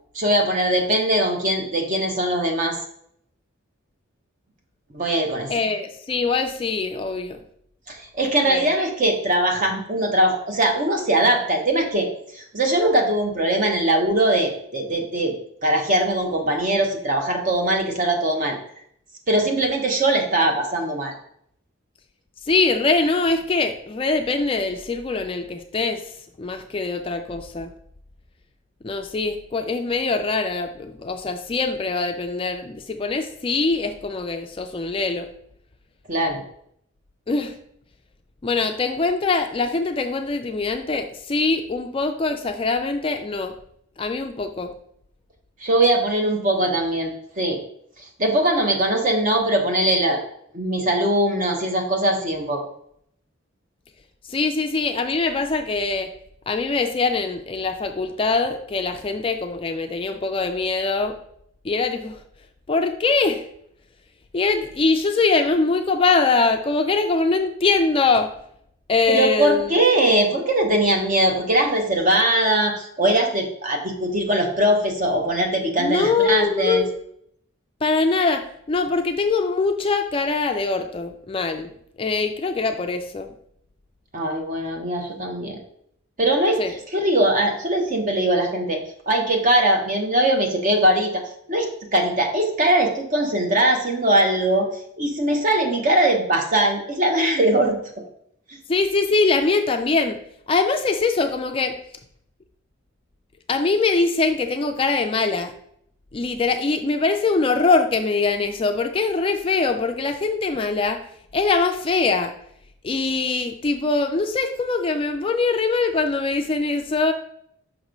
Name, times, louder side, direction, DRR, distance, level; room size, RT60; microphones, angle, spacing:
voice 1, 0.1-2.8 4.9-5.5 7.9-12.1 12.3-15.3 15.6-18.6 19.3-21.1 36.1-36.4 45.6-47.6 48.2-50.2 50.5-52.7 69.1-76.8 84.1-85.6 86.2-86.6 86.9-88.8 89.1-94.7 95.0-97.8, right 1 dB, 40° right, 2 dB, 0.9 m, -21 dB
voice 2, 5.5-7.4 8.5-8.7 22.4-26.1 26.4-27.7 28.8-35.3 37.3-37.6 38.4-43.6 44.0-44.7 54.2-56.1 56.5-61.2 61.6-62.2 62.7-63.5 64.3-68.4 68.9-69.8 75.8-76.9 77.8-81.7 82.0-83.3 86.6-86.7 98.7-100.2 100.5-101.8 103.5-105.6 106.1-111.0 111.3-112.3 112.8-117.1, left 3 dB, 25° left, 5 dB, 0.3 m, -23 dB
6.0 x 3.0 x 5.1 m, 0.69 s
head